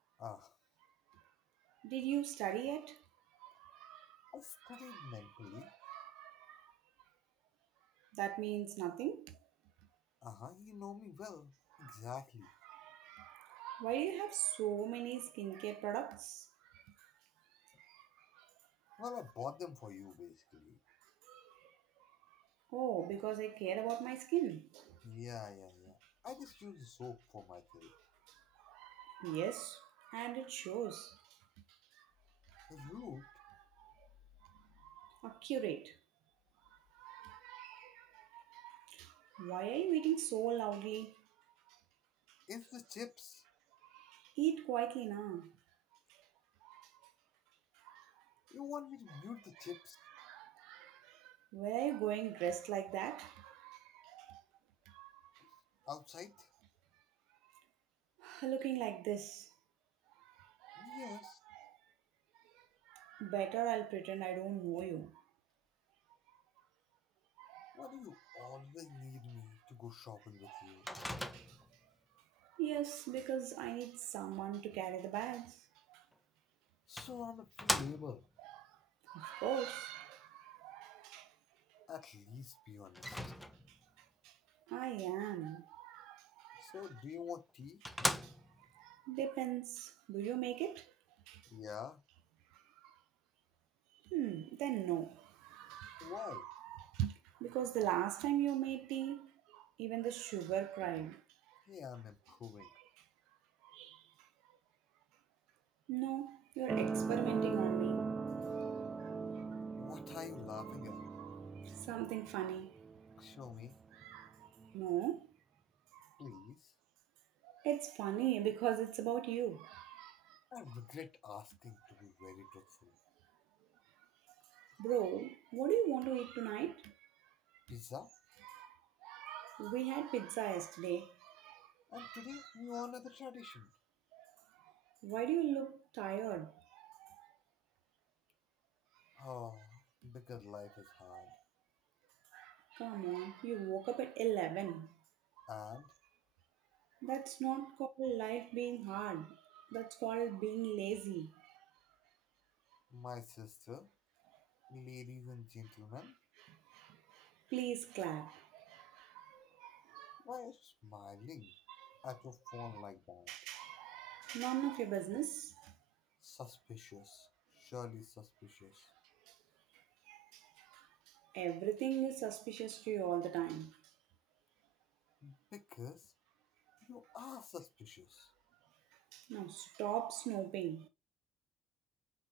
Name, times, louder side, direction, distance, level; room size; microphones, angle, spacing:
voice 1, 0.2-0.6 4.3-5.7 10.2-11.5 11.8-12.5 19.0-20.8 25.0-26.0 26.2-27.9 32.7-33.2 42.5-43.4 48.5-50.0 55.4-55.5 55.8-56.5 60.7-61.4 67.7-70.9 76.9-78.3 81.9-83.2 86.6-87.8 91.5-92.0 96.0-96.5 101.6-102.7 109.8-111.0 113.2-113.8 116.2-116.7 120.5-122.9 124.7-124.8 127.7-128.1 131.9-133.7 139.1-141.4 145.5-145.9 152.9-153.9 154.7-156.2 160.2-161.5 162.0-163.3 166.2-168.9 175.2-176.1 176.9-178.3, left 7 dB, 55° left, 1.1 m, -49 dB
voice 2, 1.8-3.0 3.4-4.1 4.8-5.1 5.5-6.7 8.1-9.3 11.8-12.0 12.7-16.4 17.9-18.0 21.3-21.5 22.7-24.9 28.6-31.2 32.5-32.9 33.8-33.9 34.8-35.9 37.0-41.1 43.9-45.5 46.6-46.9 47.8-48.0 50.2-54.4 54.9-55.1 58.2-59.5 60.6-61.8 62.9-65.1 67.4-67.9 68.3-68.5 70.4-71.4 72.6-75.6 75.9-76.0 78.4-78.5 79.1-81.3 84.2-84.3 84.7-86.7 88.2-88.3 88.8-90.9 91.3-91.4 94.1-97.1 97.4-101.2 102.6-102.7 103.6-104.0 105.9-108.0 109.0-109.1 110.9-112.7 113.9-114.5 114.7-115.3 116.3-116.4 117.4-120.4 122.2-122.5 124.8-126.9 128.4-128.7 129.0-131.7 131.9-132.5 134.1-134.3 135.0-137.3 141.1-141.4 142.3-144.9 147.0-151.5 156.7-160.2 161.8-162.0 162.6-162.7 163.3-165.7 170.1-170.3 170.6-170.8 171.3-173.8 179.1-180.9, right 12 dB, 85° right, 0.8 m, -39 dB
Microwave oven, 70.9-71.8 76.1-76.2 77.0-78.3 82.9-83.8 87.0-87.1 87.5-87.6 87.8-88.7, left 1 dB, 10° left, 1.2 m, -39 dB
sound 1, 106.7-113.7 114.6-114.7, right 5 dB, 35° right, 0.7 m, -39 dB
5.9 x 4.5 x 4.3 m
supercardioid pair, 80°, 0 cm